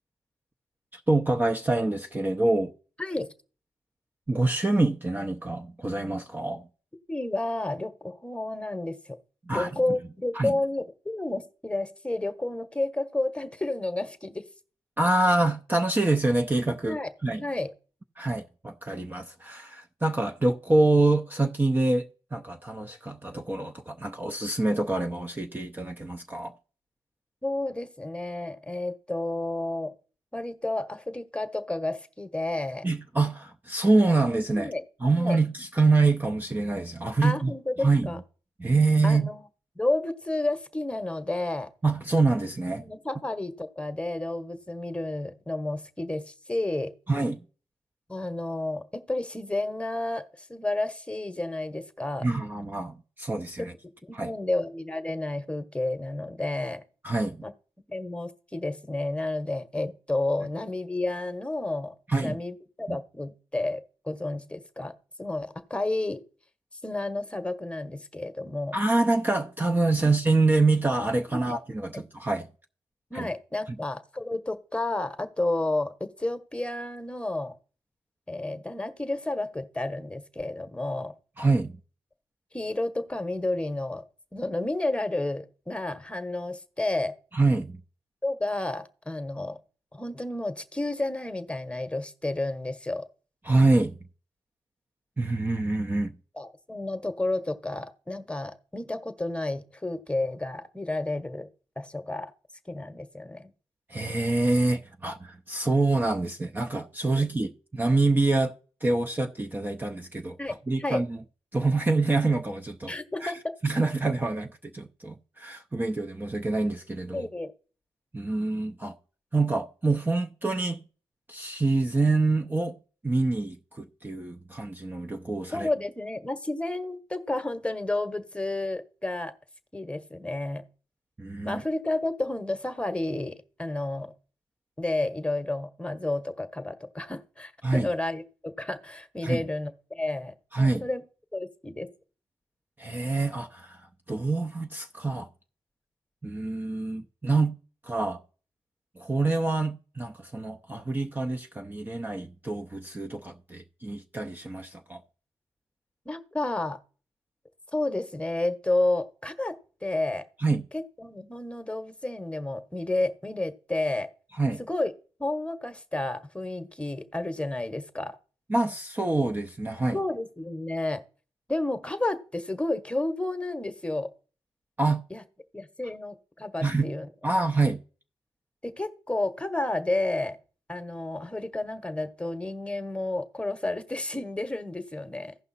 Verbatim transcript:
ちょっとお伺いしたいんですけれど、はい。ご趣味って何かございますか？次は旅行なんですよ。旅あ、行、旅はい。行に行くのも好きだし、旅行の計画を立てるのが好きです。ああ、楽しいですよね、計画。はい。はい。はい。はい、わかります。なんか旅行先で、なんか楽しかったところとか、なんかおすすめとかあれば教えていただけますか？そうですね。えっと、割とアフリカとかが好きえ、で、あ、そうなんですね。はい。あんまりはい。聞かないかもしれないです。アフリあ、カ。本当ではい。すか。ええ、あの、動物が好きなので、あ、そうなんですね。サファリとかで動物見るのも好きですし、はい。あの、やっぱり自然が素晴らしいじゃないですか。まあまあまあ、そうですよね、きっと。はい。日本では見られない風景なので、はい。まあ、とても好きですね。なので、えっと、ナミビアのはい。ナミブ砂漠ってご存知ですか？すごい赤い砂の砂漠なんですけれども、ああ、なんか多分写真で見たあれかなっていうのがちょっと、はい。あり、はい、なんはい。か、それとか、あと、エチオピアの、えーダナキル砂漠ってあるんですけれども、はい。黄色とか緑の、そのミネラルが反応して、はい。色が、あの、本当にもう地球じゃないみたいな色してるんですよ。はい。うんうんうんうん。あそんなところとか、なんか見たことない風景が見られる場所が好きなんですよね。へえ、あ、そうなんですね。なんか正はい。直、ナミビアっておっしゃっていただいたんですけど、アフはい。はい。リカのどの辺にあるのかもちょっと、定かではなくて、ちょっと不勉強で申し訳ないんですけれど、いえいえ。うーん、あ、なんかもう本当に自然を見に行くっていう感じの旅行をされる。そうですね。まあ、自然とか本当に動物が好きですね。まあ、アうん、フリカだと本当サファリ、あの、でいろいろ、まあ、ゾウとかカバとかあはい、のライオンとか見はい、れるので、まあ、そはい。れもすごい好きです。へえ、あ、動物か。うーん、なんか、これは、なんかそのアフリカでしか見れない動物とかって言ったりしましたか？なんか、そうですね。えっと、カバってはい、結構日本の動物園でも見れ、見れて、はい。すごいほんわかした雰囲気あるじゃないですか。まあ、そうですね、はい。そうですよね。でもカバってすごい凶暴なんですよ。あ、や、野生のカバっていうのは。ああ、はい、で、結構カバで、あの、アフリカなんかだと人間も殺されて死んでるんですよね。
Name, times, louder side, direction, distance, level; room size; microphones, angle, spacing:
voice 1, 0.9-2.7 4.3-6.7 9.5-9.7 10.3-10.5 15.0-17.4 18.2-26.5 32.8-34.7 35.0-37.5 37.8-38.2 38.6-39.3 41.8-42.8 47.1-47.4 52.2-53.7 54.1-54.3 57.0-57.5 62.1-62.4 62.9-63.0 68.7-72.5 73.1-73.3 81.4-81.8 87.3-87.8 93.4-94.0 95.2-96.2 103.9-108.5 108.8-110.4 110.7-111.2 111.5-112.9 113.2-113.3 113.6-117.3 118.1-118.9 119.3-120.8 121.3-122.8 123.0-125.7 131.2-131.6 137.6-137.9 139.2-139.4 140.5-140.8 142.8-143.8 144.1-145.3 146.2-147.5 147.8-148.2 149.0-155.0 160.4-160.6 164.4-164.6 168.5-170.0 174.8-175.0 176.6-176.9 177.2-177.8, right 3 dB, 20° right, 0.7 m, -26 dB
voice 2, 7.1-9.2 9.5-14.5 16.9-17.7 27.4-29.9 30.3-32.9 34.5-34.8 35.1-35.4 37.2-38.2 39.0-39.4 39.8-41.7 42.8-46.9 48.1-52.3 53.6-53.7 54.1-56.8 57.4-57.5 57.9-64.9 65.2-66.2 66.8-68.8 71.3-71.5 73.1-77.5 78.3-81.1 82.5-84.0 84.3-87.1 88.2-89.6 89.9-93.1 96.4-101.5 101.8-102.3 102.7-103.5 107.2-107.3 110.4-111.0 112.9-113.5 117.1-117.5 125.5-129.3 129.7-130.6 131.4-134.1 134.8-141.0 141.3-141.9 156.0-156.8 157.7-160.2 160.7-164.1 164.6-164.9 165.2-168.2 169.9-171.0 171.5-174.1 175.1-175.2 175.5-177.1 178.6-180.4 180.7-185.4, left 2 dB, 10° left, 1.1 m, -31 dB
15.0 x 5.4 x 4.2 m
cardioid pair, 65°, 10 cm